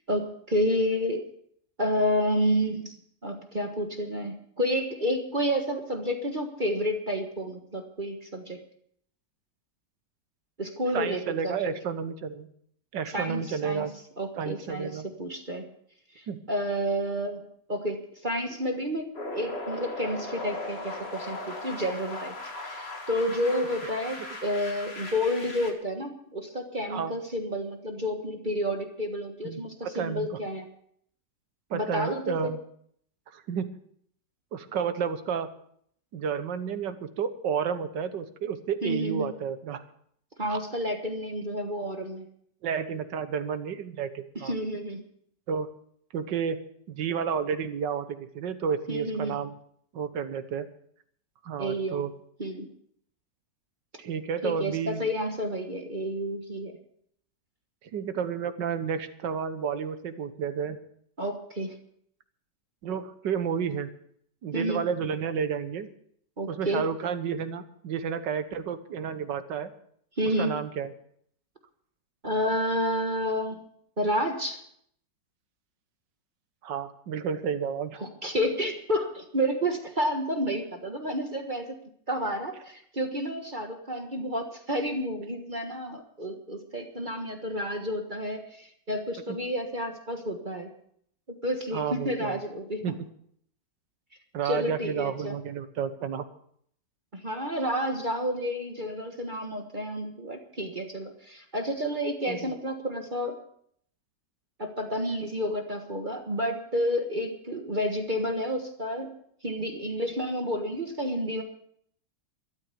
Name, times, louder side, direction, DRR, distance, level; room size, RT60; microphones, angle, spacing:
voice 1, 0.1-1.2 1.8-3.0 3.2-8.6 10.6-11.7 13.1-13.9 14.2-15.7 16.2-17.4 17.7-22.3 22.6-30.7 31.7-32.5 38.8-39.3 40.4-42.3 44.3-45.0 48.9-49.4 51.6-52.0 52.4-52.7 54.4-56.7 61.2-61.7 64.5-64.8 66.4-66.8 70.2-70.5 72.2-73.6 74.0-74.6 78.0-81.8 82.1-90.7 91.4-92.8 94.4-95.4 97.1-103.4 104.6-109.1 109.4-111.4, equal, 30° right, 5 dB, 1.5 m, -30 dB
voice 2, 10.9-12.5 12.9-13.9 14.4-15.1 16.3-16.4 26.9-27.1 29.4-30.4 31.7-32.6 33.3-33.7 34.5-35.5 36.1-39.8 40.5-40.6 42.6-44.5 45.5-45.7 46.1-46.6 46.9-49.5 49.9-50.7 51.4-52.1 54.0-55.0 57.9-60.8 62.8-63.9 64.4-65.9 66.5-69.7 70.3-70.9 76.6-78.0 89.3-89.4 91.7-92.4 92.8-93.1 94.3-96.2 102.3-102.5, right 7 dB, 85° right, 11 dB, 1.8 m, -31 dB
sound 1, 19.1-25.7, left 2 dB, 35° left, 2.4 m, -38 dB
13.0 x 12.5 x 6.8 m, 0.66 s
omnidirectional pair, 1.9 m